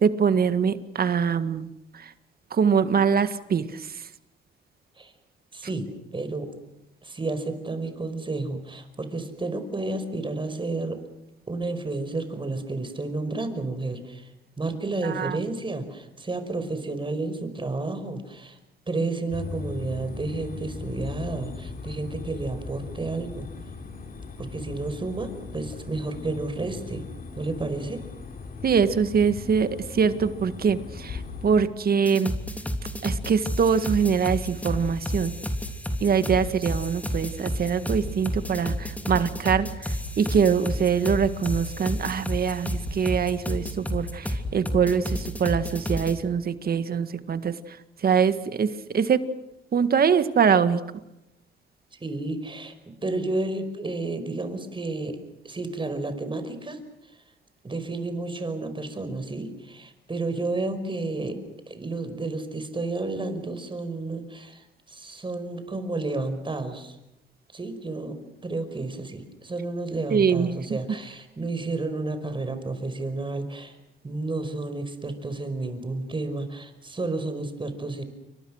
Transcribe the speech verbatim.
de ponerme a mm, como malas pilas. Sí, pero sí acepta mi consejo, porque usted no puede aspirar a ser una influencer como las que le estoy nombrando, mujer. Marque la diferencia, sea profesional en su trabajo, crece una comunidad de gente estudiada, de gente que le aporte algo, porque si no suma, pues mejor que no reste, ¿no le parece? Sí, eso sí es eh, cierto. ¿Por qué? Porque es que es- todo eso genera desinformación. Y la idea sería, uno, pues, hacer algo distinto para marcar y que ustedes lo reconozcan. Ah, vea, es que vea, hizo esto por el pueblo, hizo esto por la sociedad, hizo no sé qué, hizo no sé cuántas. O sea, es, es, ese punto ahí es paradójico. Sí, pero yo, eh, digamos que, sí, claro, la temática define mucho a una persona, ¿sí? Pero yo veo que los de los que estoy hablando son, son como levantados, ¿sí? Yo creo que es así, son unos levantados, o Sí. sea, no hicieron una carrera profesional, no son expertos en ningún tema, solo son expertos en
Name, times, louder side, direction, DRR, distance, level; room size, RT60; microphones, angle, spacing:
voice 1, 0.0-1.7 1.9-2.1 2.5-3.9 15.0-15.4 28.6-32.3 33.0-35.3 36.0-47.8 48.0-48.7 48.9-49.2 49.7-50.8 70.1-70.5, right 6 dB, 50° right, 11 dB, 1.8 m, -23 dB
voice 2, 5.5-6.5 7.0-11.0 11.5-14.3 14.6-18.6 18.9-23.5 24.4-27.1 27.4-28.0 52.0-55.2 55.4-56.8 57.6-61.4 61.7-67.0 67.5-68.2 68.4-73.8 74.0-78.0, right 2 dB, 25° right, 9 dB, 5.3 m, -31 dB
sound 1, 19.3-31.6, left 4 dB, 45° left, 4.5 m, -38 dB
sound 2, 32.1-46.1, equal, 5° left, 3.3 m, -30 dB
28.5 x 24.5 x 6.5 m, 0.86 s
cardioid pair, 90°, 20 cm